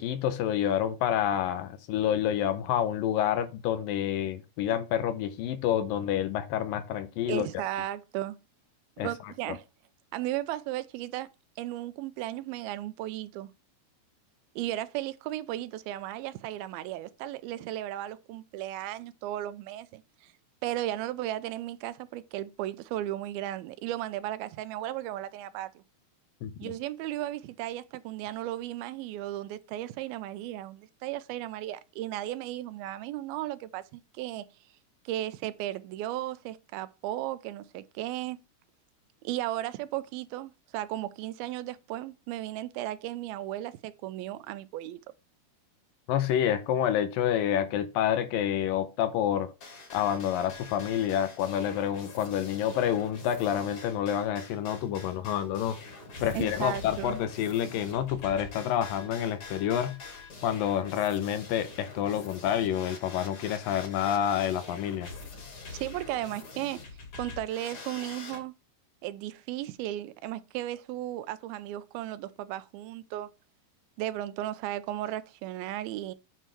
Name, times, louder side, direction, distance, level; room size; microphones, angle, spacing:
voice 1, 0.0-7.5 9.0-9.1 26.4-26.7 46.1-49.5 49.9-55.8 56.2-59.9 60.4-65.1, left 10 dB, 80° left, 2.3 m, -28 dB
voice 2, 7.3-8.4 9.0-9.6 10.1-11.3 11.6-13.5 14.6-20.3 20.6-25.8 26.6-34.5 35.1-38.4 39.2-45.0 56.3-57.2 65.7-66.8 67.1-68.5 69.0-73.3 74.0-76.1, right 14 dB, 85° right, 2.5 m, -35 dB
sound 1, 49.6-68.4, left 4 dB, 40° left, 2.6 m, -45 dB
9.3 x 4.5 x 4.5 m
omnidirectional pair, 4.3 m